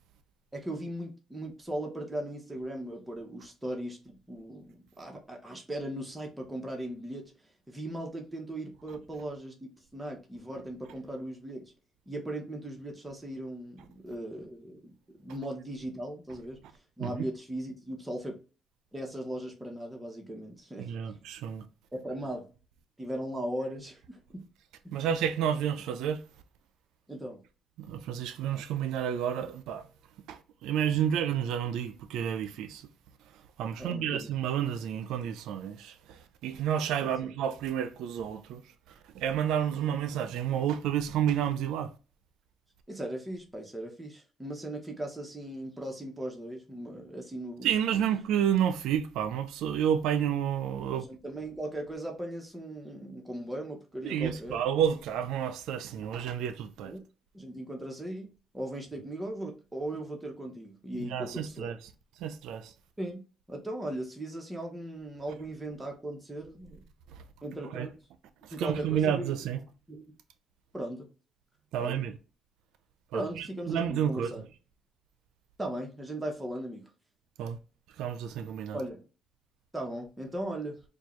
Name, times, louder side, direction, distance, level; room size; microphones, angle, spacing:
voice 1, 0.5-7.3 7.7-11.7 12.1-14.9 15.2-16.6 17.0-18.4 18.9-20.9 21.9-22.5 23.0-24.5 24.8-24.9 27.1-27.4 33.8-34.3 37.0-37.3 42.9-47.7 50.9-54.6 56.8-57.0 57.3-61.7 63.0-63.2 63.5-66.8 67.4-68.0 68.5-69.3 69.9-70.0 70.7-71.1 71.8-72.0 73.1-74.4 75.6-76.9 78.7-79.0 79.7-80.8, right 1 dB, 10° right, 1.0 m, -38 dB
voice 2, 20.8-21.7 24.9-26.2 27.8-29.8 30.3-32.8 33.6-38.6 39.1-41.9 47.6-51.0 54.0-56.9 61.0-61.8 62.2-62.7 67.7-67.9 68.4-69.6 71.7-72.2 73.1-74.3 77.4-77.6 78.0-78.8, right 9 dB, 90° right, 0.4 m, -30 dB
4.5 x 2.3 x 3.0 m
cardioid pair, 90°, 0 cm